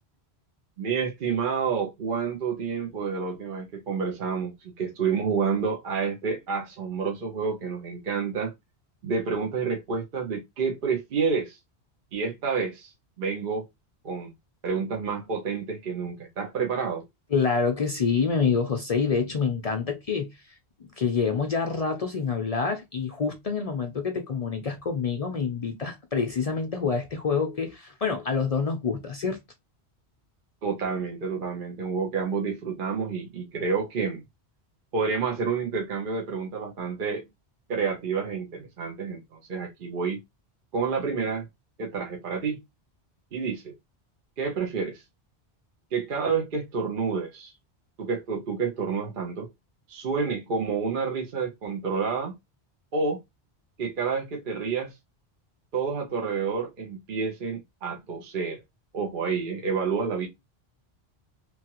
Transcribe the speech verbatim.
Mi estimado, ¿cuánto tiempo desde la última vez que conversamos y que estuvimos jugando a este asombroso juego que nos encanta de preguntas y respuestas de qué prefieres? Y esta vez vengo con preguntas más potentes que nunca. ¿Estás preparado? Claro que sí, mi amigo José, y de hecho me encanta que, que llevemos ya rato sin hablar y justo en el momento que te comunicas conmigo me invitas precisamente a jugar este juego que, bueno, a los dos nos gusta, ¿cierto? Totalmente, totalmente. Un juego que ambos disfrutamos y, y creo que podríamos hacer un intercambio de preguntas bastante creativas e interesantes. Entonces aquí voy con la primera que traje para ti. Y dice, ¿qué prefieres? Que cada vez que estornudes, tú que, esto- tú que estornudas tanto, suene como una risa descontrolada o que cada vez que te rías, todos a tu alrededor empiecen a toser. Ojo ahí, ¿eh? Evalúa la vida.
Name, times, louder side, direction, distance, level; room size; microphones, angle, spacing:
voice 1, 0.8-8.5 9.0-11.6 12.1-12.9 13.2-13.6 14.0-14.3 14.6-17.0 30.6-34.2 34.9-37.3 37.7-40.2 40.7-41.5 41.8-42.6 43.3-43.7 44.4-45.0 45.9-47.5 48.0-49.5 49.9-52.3 52.9-53.2 53.8-54.9 55.7-58.6 58.9-60.3, right 5 dB, 55° right, 0.8 m, -29 dB
voice 2, 17.3-29.4, left 5 dB, 55° left, 0.4 m, -27 dB
3.1 x 2.3 x 2.8 m
omnidirectional pair, 1.1 m